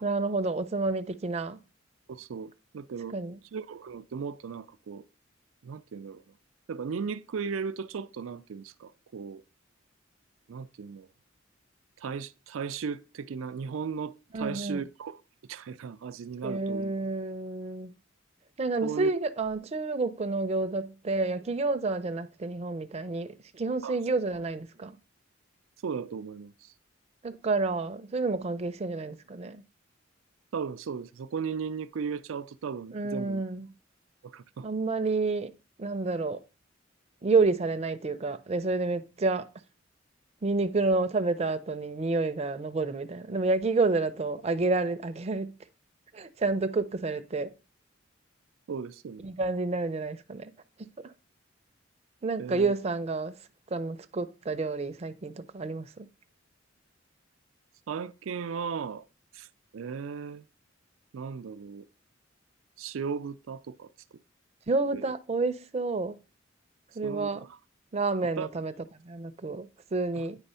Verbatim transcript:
なるほど。おつまみ的な。そうそう。だけど、確かに。中国のってもっとなんかこう、なんて言うんだろうな。やっぱニンニク入れるとちょっとなんて言うんですか、こう、なんていうの、大大衆的な、日本の大うんうん。衆みたいな味にへなると思う。え。なんかあの、そういう、水餃あ、中国の餃子って焼き餃子じゃなくて日本みたいに基本水餃子じゃないですか。そうだと思います。だから、そういうのも関係してんじゃないですかね。多分そうです。そこにニンニク入れちゃうと多分う全部ん。わかるな。あんまり、なんだろう、料理されないというか、で、それでめっちゃ、ニンニクの食べた後に匂いが残るみたいな。でも焼き餃子だと揚げられ、揚げられて、ちゃんとクックされて、そうですよね。いい感じになるんじゃないですかね。なんか、ゆうえーさんがすあの作った料理最近とかあります？最近は、えー、なんだろう、塩豚とか作って、塩豚、美味しそう。それその、は、ラーメンのためとかではなく、普通に。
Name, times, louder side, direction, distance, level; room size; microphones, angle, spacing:
voice 1, 0.0-1.6 3.1-3.4 14.3-14.9 16.4-17.9 18.6-23.3 23.5-25.0 27.2-29.6 32.9-33.7 34.6-35.5 35.8-36.4 37.2-39.5 40.4-45.5 46.1-47.5 49.2-50.5 52.2-53.3 53.7-56.1 64.7-66.2 67.0-67.5 67.9-70.4, right 3 dB, 35° right, 0.5 m, -29 dB
voice 2, 2.1-3.2 3.5-5.0 5.6-6.2 6.7-9.4 10.5-11.1 12.0-15.2 15.5-16.9 18.8-19.1 23.8-24.0 25.8-26.7 30.5-33.4 34.2-34.7 48.7-49.3 52.4-52.7 57.9-59.0 59.3-59.5 59.7-60.4 61.1-61.9 62.8-63.9 64.9-65.1 67.0-67.6 68.4-68.5 70.1-70.3, right 6 dB, 85° right, 0.4 m, -36 dB
9.0 x 3.3 x 5.5 m
head